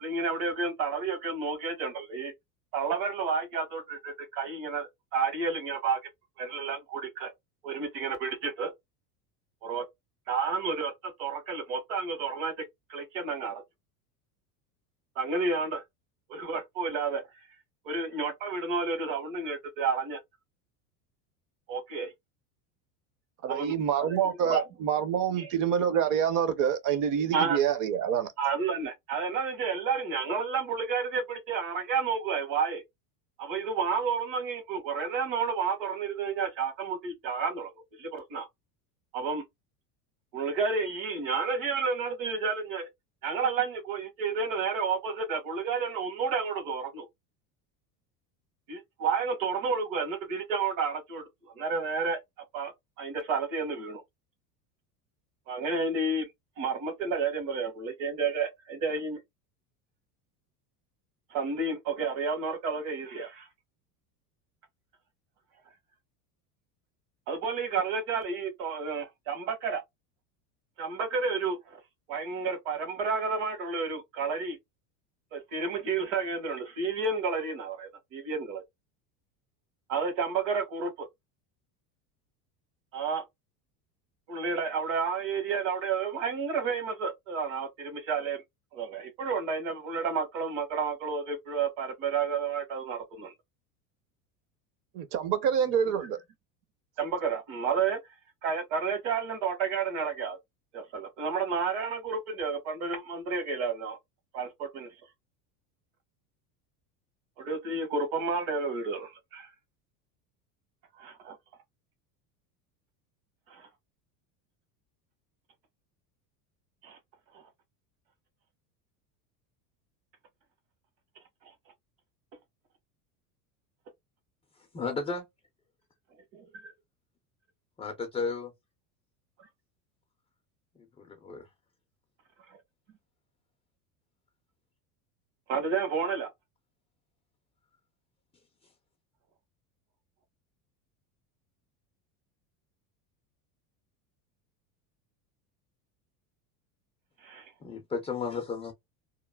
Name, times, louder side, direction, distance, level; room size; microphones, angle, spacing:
voice 1, 0.0-2.3 2.7-6.0 6.4-7.3 7.6-8.7 9.6-9.8 10.3-12.6 12.9-13.6 15.1-15.8 16.3-17.2 17.8-20.2 21.7-22.1 23.5-24.7 25.4-25.5 27.3-27.6 28.4-32.8 33.4-38.5 39.1-39.4 40.3-42.9 43.2-47.1 48.7-51.2 51.5-52.2 52.5-52.7 53.0-54.0 55.5-56.3 56.6-59.2 61.3-63.5 67.3-69.8 70.8-71.6 72.1-74.6 75.3-78.6 79.9-81.1 82.9-83.2 84.3-88.4 88.7-93.3 97.0-98.0 98.4-100.4 100.7-104.0 104.3-104.9 107.4-109.5 111.0-111.4 113.5-113.7 116.8-117.0 126.3-126.7 132.5-132.6 135.5-136.3 147.2-147.5, right 5 dB, 65° right, 1.6 m, -31 dB
voice 2, 23.4-28.3 94.9-96.2, right 8 dB, 45° right, 0.7 m, -27 dB
voice 3, 124.7-125.2 127.8-128.5 131.0-131.5 147.6-148.7, left 4 dB, 15° left, 0.4 m, -33 dB
3.0 x 2.1 x 2.2 m
supercardioid pair, 125°, 46 cm